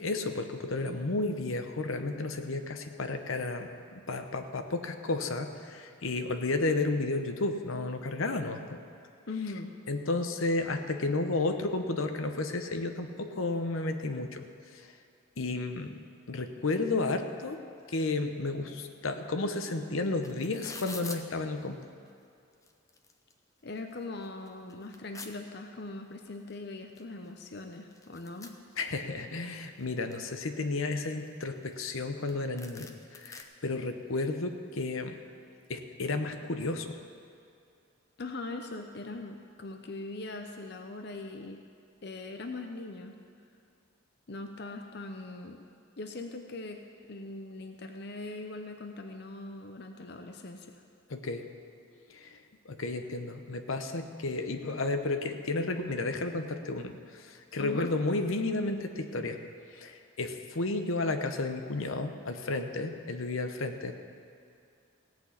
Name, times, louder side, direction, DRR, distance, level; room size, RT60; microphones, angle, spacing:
voice 1, 0.0-8.8 9.9-14.9 15.4-16.0 16.3-17.6 17.9-21.8 28.8-35.2 35.7-37.0 51.1-51.4 52.1-52.4 52.7-59.4 59.7-63.9, left 2 dB, 80° left, 6 dB, 0.9 m, -32 dB
voice 2, 9.3-9.7 23.6-28.6 38.2-41.6 42.0-43.2 44.3-45.6 46.0-46.8 47.1-50.7 57.6-57.9, left 2 dB, 50° left, 4 dB, 0.7 m, -41 dB
velcro Fastener, 19.7-19.8 20.0-21.2 22.1-22.2 22.5-23.3 23.8-23.9 24.2-25.3 26.5-26.6 27.0-27.1 27.3-29.2 29.6-30.3 30.8-32.0 32.3-32.4 32.6-33.4, left 4 dB, 15° left, 0.6 m, -45 dB
17.0 x 6.1 x 8.4 m, 2.5 s
head